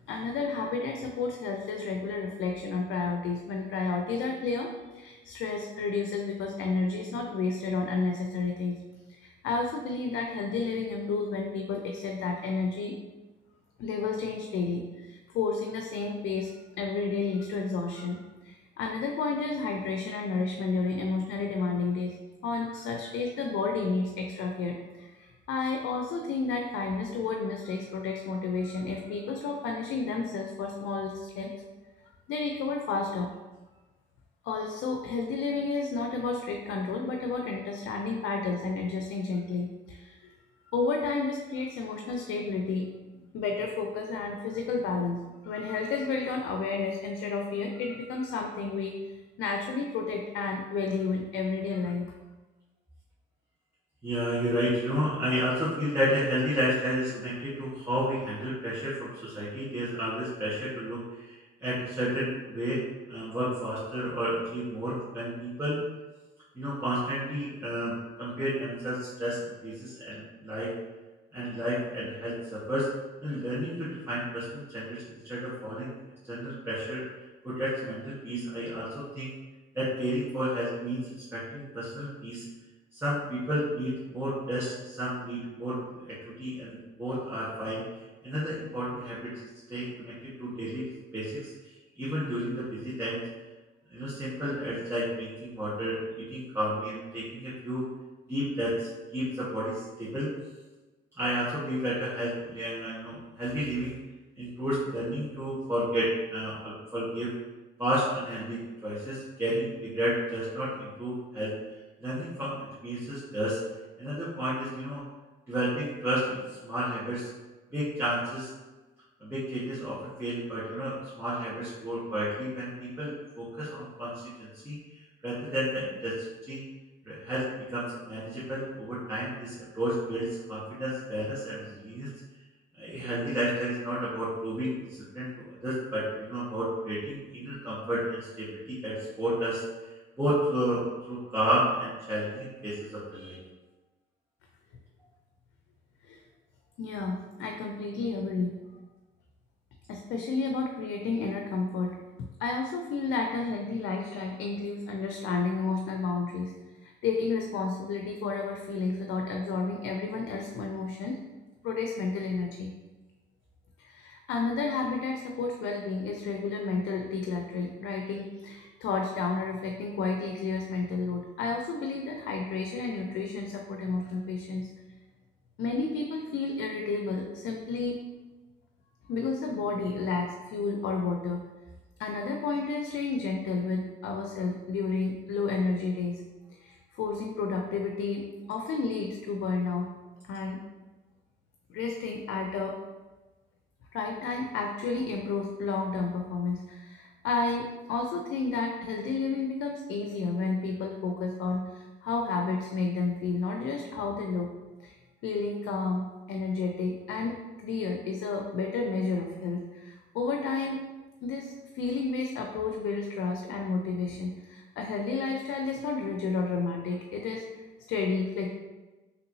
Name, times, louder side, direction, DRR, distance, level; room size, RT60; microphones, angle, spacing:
voice 1, 0.1-8.8 9.1-13.0 13.8-22.2 22.4-31.5 32.3-33.3 34.4-40.3 40.7-42.9 43.3-52.1 146.1-146.2 146.8-148.6 149.9-152.0 152.4-156.5 156.8-161.2 161.6-162.7 163.8-174.7 175.6-178.0 179.1-181.4 182.0-189.9 190.2-190.6 191.7-192.8 193.9-204.5 204.8-205.0 205.2-210.8 211.2-218.5, left 4 dB, 80° left, 3 dB, 0.5 m, -31 dB
voice 2, 54.0-62.8 63.1-65.8 66.5-70.7 71.3-72.9 73.2-75.9 76.3-77.0 77.4-79.3 79.7-82.5 82.9-87.8 88.2-90.9 91.1-91.5 91.9-93.2 93.9-97.8 98.3-100.3 101.2-104.0 104.4-107.3 107.8-111.5 112.0-113.6 114.0-115.0 115.5-117.3 117.7-118.5 119.2-126.6 127.0-132.1 132.8-139.6 140.2-143.4, equal, 10° right, -11 dB, 1.4 m, -32 dB
5.8 x 3.1 x 2.7 m, 1.2 s
cardioid pair, 90°, 20 cm